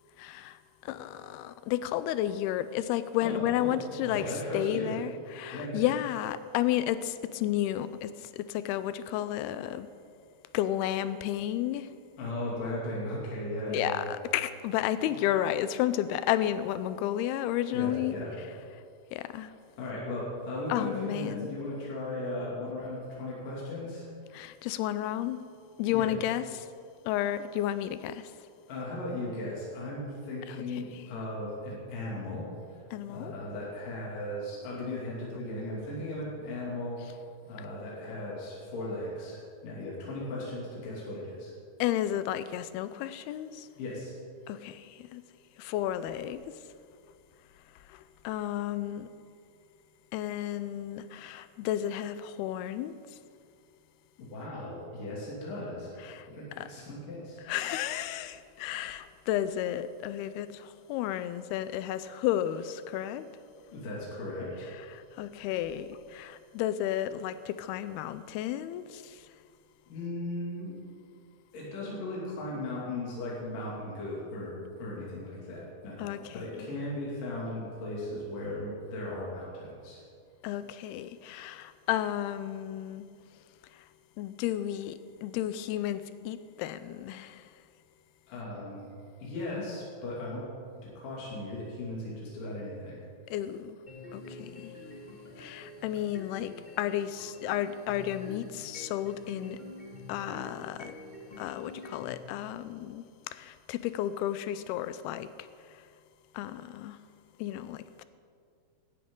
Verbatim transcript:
Uh, they called it a yurt. It's like when when I wanted to like stay there. Yeah, I mean it's it's new. It's it's like a what you call a glamping. Oh, glamping. Okay, yeah, yeah. Yeah, but I think you're right. It's from Tibet. I mean, what, Mongolia Yeah, originally? yeah. Yeah. All right. Well, uh, we've got Oh a few minutes. Do man, you want to try uh, one round of twenty questions? just one round. Do you want to Yeah. guess, or do you want me to guess? Uh, how about you guess? I'm thinking Okay. of an animal Animal. uh, that has, I'll give you a hint at the beginning. I'm thinking of an animal uh, that has four legs. Now you have twenty questions to guess what it is. And is it like yes no questions? Yes. Okay. Let's see. Four legs. Um, and does it have horns? Wow. Yes, it does. What an excellent guess. Does it? Okay, if it's horns and it has hooves, correct? That's correct. Okay. Does it like to climb mountains? Mm, it doesn't really climb mountains like a mountain goat or or anything like that. No. But it Okay. can be found in places where m- there are mountains. Okay. Um, do we do humans eat them? Um, yes, but I want to caution you that humans eat just about anything. Ooh, okay. I mean, like, are they s- are are their meats sold in uh uh what do you call it? Um, typical grocery stores like uh you know like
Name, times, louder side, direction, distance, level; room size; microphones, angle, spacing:
voice 1, 0.2-4.3 4.5-9.9 10.5-11.9 13.7-18.2 19.1-19.5 20.7-21.5 24.3-25.4 25.8-26.7 27.1-28.3 30.5-30.8 32.9-33.3 41.8-43.7 44.5-45.2 45.6-46.4 47.9-49.1 50.1-53.0 56.0-56.3 56.6-56.7 57.5-63.2 64.9-69.2 76.0-76.7 80.4-83.1 84.2-87.4 93.3-93.8 94.1-94.7 95.4-99.6 100.1-101.0 101.4-105.3 106.3-107.0 107.4-108.0, left 12 dB, 85° left, 2.5 m, -32 dB
voice 2, 3.2-3.8 4.0-4.9 5.5-5.8 12.2-14.2 17.7-18.4 19.8-24.1 25.9-26.2 28.7-32.5 33.1-37.0 37.5-41.5 43.8-44.2 54.3-56.0 56.3-57.4 63.7-64.7 69.9-70.8 71.5-80.1 88.3-88.9 89.2-90.4 90.8-93.0, left 1 dB, 60° left, 3.8 m, -37 dB
sound 1, 93.9-102.1, left 1 dB, 25° left, 0.9 m, -46 dB
16.0 x 12.0 x 3.7 m
omnidirectional pair, 4.6 m